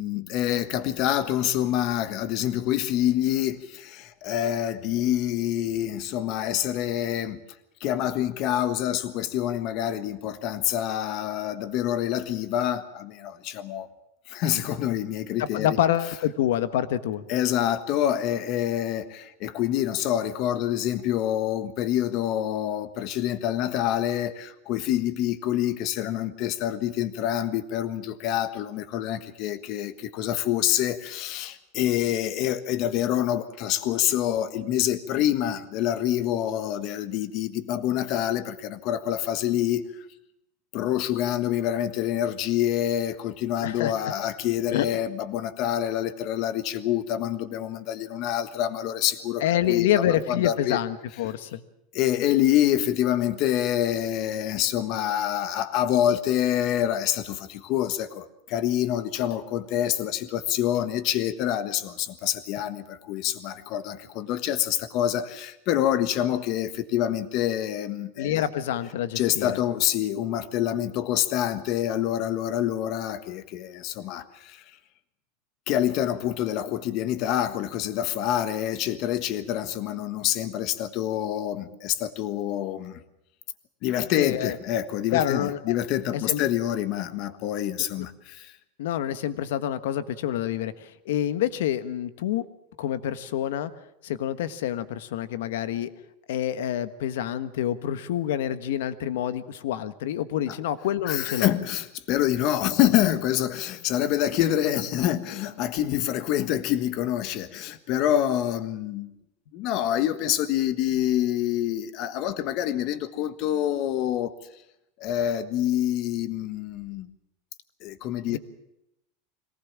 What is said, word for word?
È capitato, insomma, ad esempio coi figli, ehm, di insomma essere chiamato in causa su questioni magari di importanza davvero relativa, almeno diciamo secondo i miei Da pa da criteri. parte tua, da parte tua. Esatto, e e e quindi non so, ricordo ad esempio un periodo precedente al Natale coi figli piccoli che si erano intestarditi entrambi per un giocattolo, non mi ricordo neanche che che che cosa fosse, e e e davvero hanno trascorso il mese prima dell'arrivo del di di di Babbo Natale, perché era ancora quella fase lì, prosciugandomi veramente le energie, continuando a a chiedere: "Babbo Natale, la lettera l'ha ricevuta, ma non dobbiamo mandargliene un'altra, ma allora è sicuro che Eh, lì lì arriva? Allora avere figli quando è arri" pesante forse. E e lì effettivamente insomma a a volte era è stato faticoso, ecco. Carino diciamo il contesto, la situazione, eccetera. Adesso son passati anni per cui insomma ricordo anche con dolcezza 'sta cosa, però diciamo che effettivamente, mhmm, Lì era ehm, pesante da c'è gestire. stato sì, un martellamento costante, allora, allora, allora, che che insomma che all'interno appunto della quotidianità, con le cose da fare, eccetera, eccetera, insomma non non sempre è stato è stato, mhmm, È divertente, che ecco, chiaro, diverten non divertente a è sem posteriori, ma ma poi insomma No, non è sempre stata una cosa piacevole da vivere. E invece, mhmm, tu come persona, secondo te sei una persona che magari è, ehm, pesante o prosciuga energie in altri modi su altri, oppure dici: "No, quello non ce l'ho"? spero di no. Questo sarebbe da chiedere a chi mi frequenta e chi mi conosce. Però, mhmm, no, io penso di di a a volte magari mi rendo conto, ehm, di mhmm, ehm, come dire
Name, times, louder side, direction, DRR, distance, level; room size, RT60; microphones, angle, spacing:
voice 1, 0.0-7.4 7.8-13.9 14.3-15.8 17.3-39.8 40.7-50.8 51.9-68.4 69.1-74.6 75.7-83.0 83.8-88.5 100.5-100.6 101.0-109.1 109.5-114.3 115.0-117.1 117.8-118.4, left 12 dB, 45° left, 12 dB, 1.4 m, -26 dB
voice 2, 15.5-17.2 43.6-44.1 44.7-45.0 49.4-51.6 68.2-69.6 84.2-84.6 85.1-85.6 86.1-86.4 88.8-92.5 92.8-93.7 94.0-95.9 96.3-101.5 118.3-118.4, left 11 dB, 80° left, 13 dB, 1.3 m, -27 dB
22.5 x 18.5 x 7.4 m, 0.81 s
supercardioid pair, 160°, 0 cm